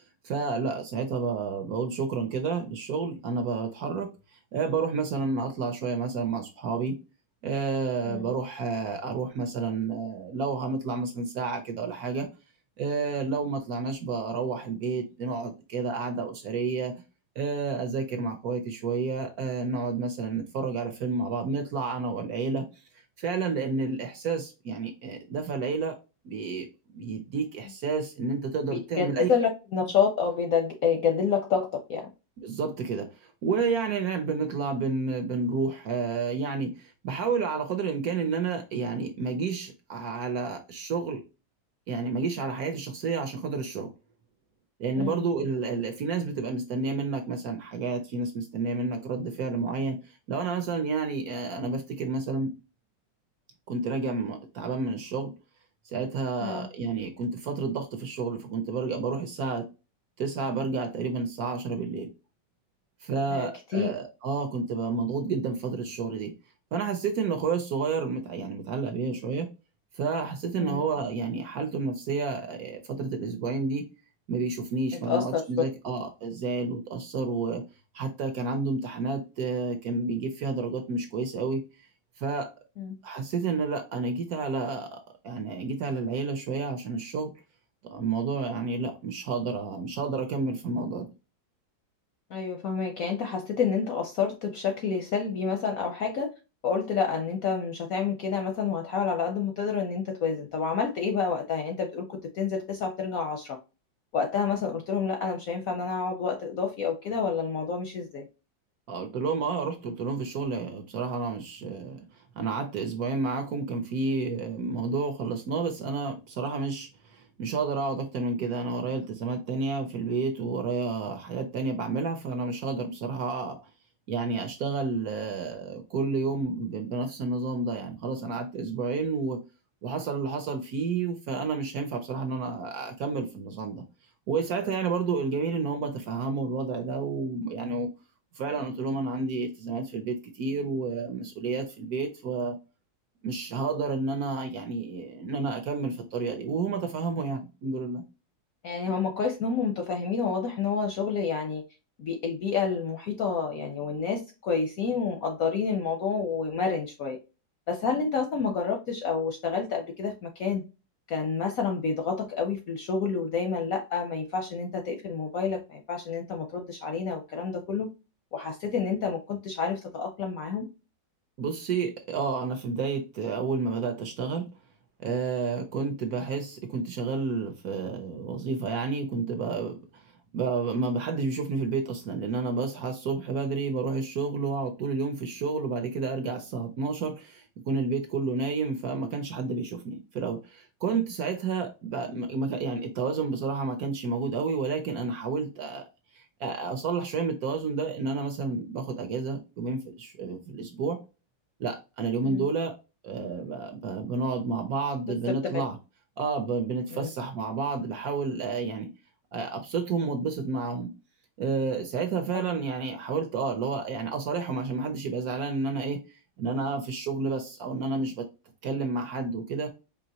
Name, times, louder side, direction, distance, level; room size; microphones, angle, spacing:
voice 1, 0.2-4.1 4.5-7.0 7.4-12.3 12.8-16.9 17.4-22.7 23.2-26.0 26.2-26.7 26.9-29.3 32.4-33.1 33.4-41.2 41.9-43.9 44.8-50.0 50.3-52.5 53.7-55.3 55.9-59.7 60.2-62.1 63.0-66.3 66.7-69.5 70.0-73.9 74.3-77.6 77.9-81.6 82.2-82.5 83.0-87.3 87.9-91.1 108.9-112.0 112.4-123.6 124.1-129.4 129.8-133.8 134.3-137.9 138.4-142.6 143.2-148.0 171.4-174.4 175.0-180.0 180.3-195.8 196.2-201.0 201.6-202.7 203.0-205.8 206.2-208.9 209.3-210.9 211.4-216.0 216.4-218.3 218.6-219.7, right 4 dB, 65° right, 1.0 m, -30 dB
voice 2, 28.7-32.1 45.0-45.3 56.4-56.7 63.3-63.9 70.6-70.8 75.1-75.4 82.8-83.0 92.3-96.3 96.6-103.6 104.1-108.3 148.6-151.6 152.0-157.2 157.7-160.6 161.1-167.9 168.3-170.7 202.2-202.4 206.9-207.1, left 6 dB, 70° left, 0.8 m, -29 dB
4.5 x 2.9 x 2.8 m
omnidirectional pair, 2.0 m